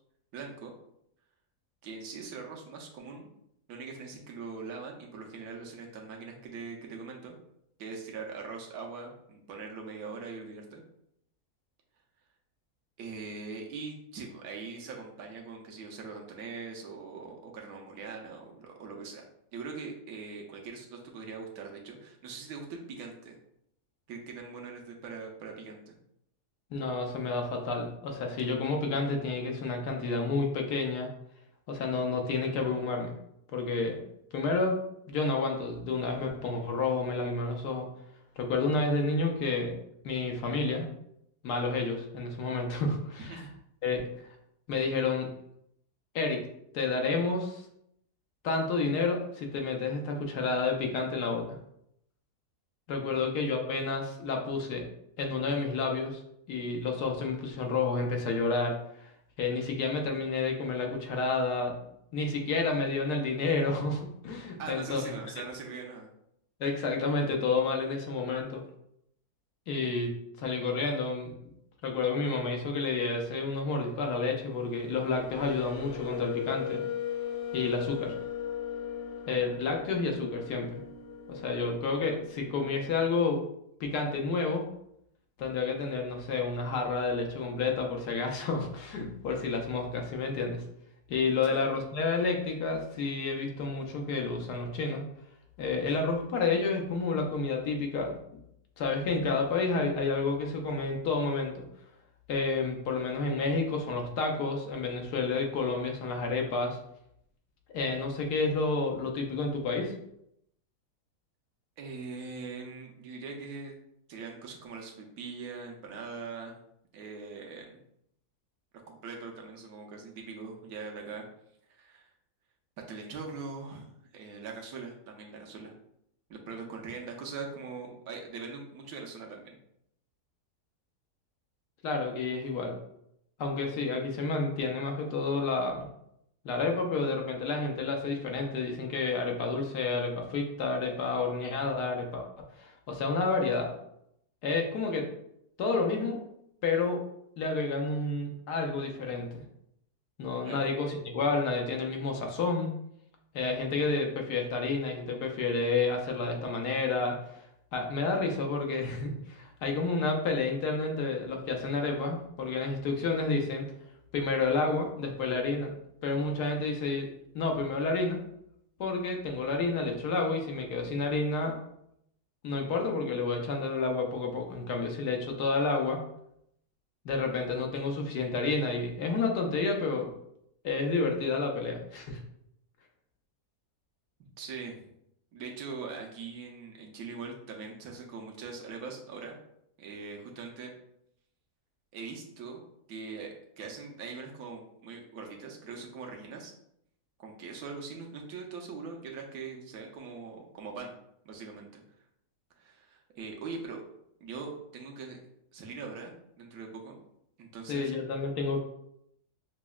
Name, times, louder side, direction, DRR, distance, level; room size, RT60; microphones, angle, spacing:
voice 1, 0.3-0.7 1.8-3.3 3.7-7.4 7.8-10.8 13.0-19.2 19.5-23.4 24.1-26.0 43.3-43.5 53.1-53.3 64.6-66.1 91.4-91.6 111.8-113.8 114.1-116.5 116.9-117.8 118.9-121.3 121.7-122.1 122.9-125.7 126.3-129.6 150.4-150.7 184.2-184.8 185.3-189.4 189.8-190.7 191.9-192.6 192.9-196.5 197.2-200.9 201.2-201.8 202.6-203.8 204.2-205.2 205.5-207.0 207.4-207.9, right 4 dB, 75° right, 1 dB, 1.1 m, -42 dB
voice 2, 26.7-31.1 31.7-33.1 33.5-34.0 34.3-37.9 38.4-39.8 40.0-40.9 41.4-43.5 43.8-44.3 44.7-45.3 46.1-46.4 46.7-47.6 48.4-51.5 52.9-54.8 55.2-56.2 56.5-59.1 59.4-61.8 62.1-65.1 66.6-68.6 69.7-71.3 71.8-76.8 77.5-78.1 79.3-80.8 81.3-83.4 83.8-84.7 85.4-90.6 91.1-95.0 95.6-98.2 98.8-101.6 102.3-106.8 107.7-109.9 131.8-132.8 133.4-135.9 136.4-142.3 142.6-143.8 144.4-145.1 145.6-146.2 146.6-147.0 147.4-149.4 150.2-152.7 153.3-157.4 157.7-163.7 164.1-165.7 166.0-167.1 167.3-168.2 168.8-171.6 172.4-176.0 177.0-180.1 180.6-182.2 207.7-208.6, left 3 dB, 90° left, 2 dB, 1.2 m, -30 dB
sound 1, 74.6-83.0, left 9 dB, 65° left, 0.9 m, -38 dB
5.8 x 2.1 x 2.3 m, 0.75 s
omnidirectional pair, 1.7 m